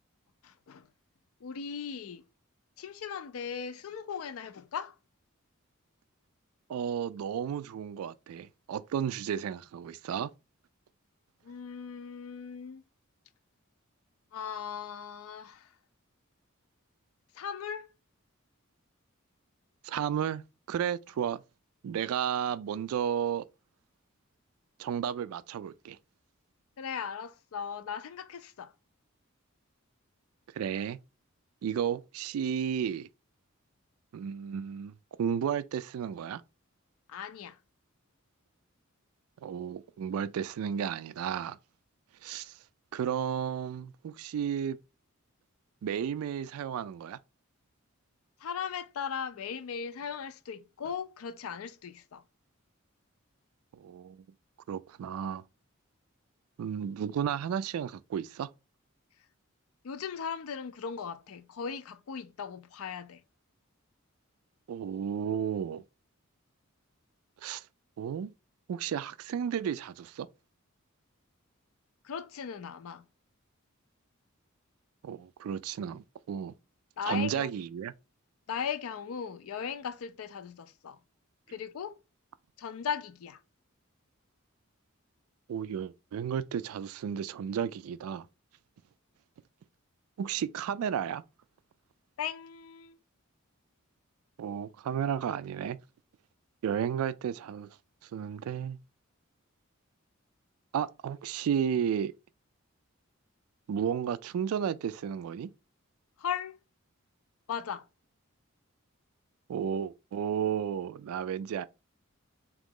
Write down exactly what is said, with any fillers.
우리 심심한데 스무고개나 해볼까? 어, 너무 좋은 것 같아. 어떤 주제 생각하고 있어? 음, 아, 사물? 사물? 그래, 좋아. 내가 먼저 정답을 맞춰볼게. 그래, 알았어. 나 생각했어. 그래. 이거 혹시, 음, 공부할 때 쓰는 거야? 아니야. 오, 공부할 때 쓰는 게 아니다. 그럼 혹시 매일매일 사용하는 거야? 사람에 따라 매일매일 사용할 수도 있고, 그렇지 않을 수도 있어. 오, 그렇구나. 음, 누구나 하나씩은 갖고 있어? 요즘 사람들은 그런 것 같아. 거의 갖고 있다고 봐야 돼. 오, 오? 혹시 학생들이 자주 써? 그렇지는 않아. 어, 그렇진 않고. 나의 경, 전자기기야? 나의 경우 여행 갔을 때 자주 썼어. 그리고 전자기기야. 오, 여행 갈 때 자주 쓰는데 전자기기다. 혹시 카메라야? 땡! 어, 카메라가 아니네. 여행 갈 때 자주 쓰는데. 아, 혹시 무언가 충전할 때 쓰는 거니? 헐, 맞아. 오, 오, 나 왠지 알,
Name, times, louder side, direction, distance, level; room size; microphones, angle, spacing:
voice 1, 0.4-0.9 1.4-2.2 2.8-4.9 11.4-12.8 14.3-15.7 17.4-17.9 26.8-28.7 37.1-37.6 48.4-52.2 59.8-63.2 72.0-73.0 77.0-77.5 78.5-81.0 81.5-82.0 82.6-83.4 92.2-93.0 106.2-106.6 107.5-107.9, left 7 dB, 80° left, 0.4 m, -38 dB
voice 2, 6.7-10.3 19.8-20.4 20.7-21.4 21.8-23.4 24.8-26.0 30.5-31.0 31.6-33.1 34.1-36.4 39.4-41.6 42.2-42.5 42.9-44.8 45.8-47.2 53.7-54.2 54.7-55.4 56.6-58.5 64.7-65.8 67.4-67.7 68.0-68.3 68.7-70.3 75.0-76.5 77.1-77.9 85.5-88.3 90.2-91.2 94.4-95.8 96.6-97.7 98.1-98.8 100.7-102.1 103.7-105.5 109.5-111.6, right 8 dB, 85° right, 0.3 m, -33 dB
3.7 x 3.0 x 3.6 m
head